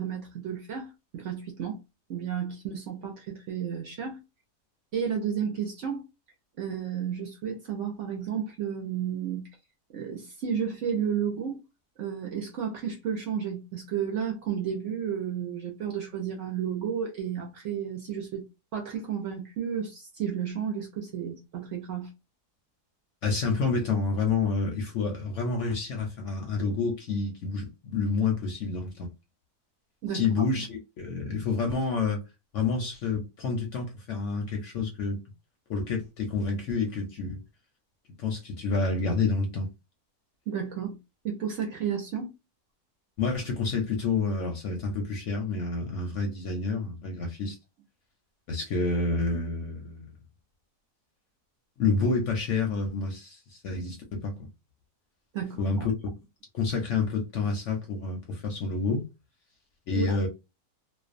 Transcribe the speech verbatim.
permettre de le faire gratuitement ou bien qui ne sont pas très très euh, chers. Et la deuxième question, euh, je souhaite savoir par exemple euh, euh, si je fais le logo, euh, est-ce qu'après je peux le changer? Parce que là, comme début, euh, j'ai peur de choisir un logo et après, si je ne suis pas très convaincue, si je le change, est-ce que c'est c'est pas très grave? Ah, c'est un peu embêtant, hein, vraiment. Euh, il faut vraiment réussir à faire un, un logo qui, qui bouge le moins possible dans le temps. S'il D'accord. bouge, c'est que, euh, il faut vraiment, euh, vraiment se prendre du temps pour faire un- quelque chose que, pour lequel tu es convaincu et que tu, tu penses que tu vas le garder dans le temps. D'accord. Et pour sa création? Moi, je te conseille plutôt, euh, alors ça va être un peu plus cher, mais un, un vrai designer, un vrai graphiste, parce que euh, le beau et pas cher, euh, moi, c- ça n'existe pas, quoi. Il faut D'accord. un peu consacrer un peu de temps à ça pour, euh, pour faire son logo. Et Ouais. euh,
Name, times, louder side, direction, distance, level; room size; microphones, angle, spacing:
voice 1, 0.0-1.8 2.1-4.2 4.9-6.0 6.6-9.5 9.9-11.6 12.0-18.5 18.7-22.1 30.0-30.4 40.5-41.0 41.2-42.3 55.3-55.9 59.9-60.2, right 8 dB, 65° right, 0.8 m, -32 dB
voice 2, 23.2-29.1 30.1-32.2 32.5-35.2 35.7-37.4 38.2-39.7 43.2-47.6 48.5-50.1 51.8-54.5 55.6-55.9 56.5-59.1 59.9-60.3, left 4 dB, 65° left, 0.8 m, -28 dB
2.5 x 2.1 x 2.4 m
omnidirectional pair, 1.7 m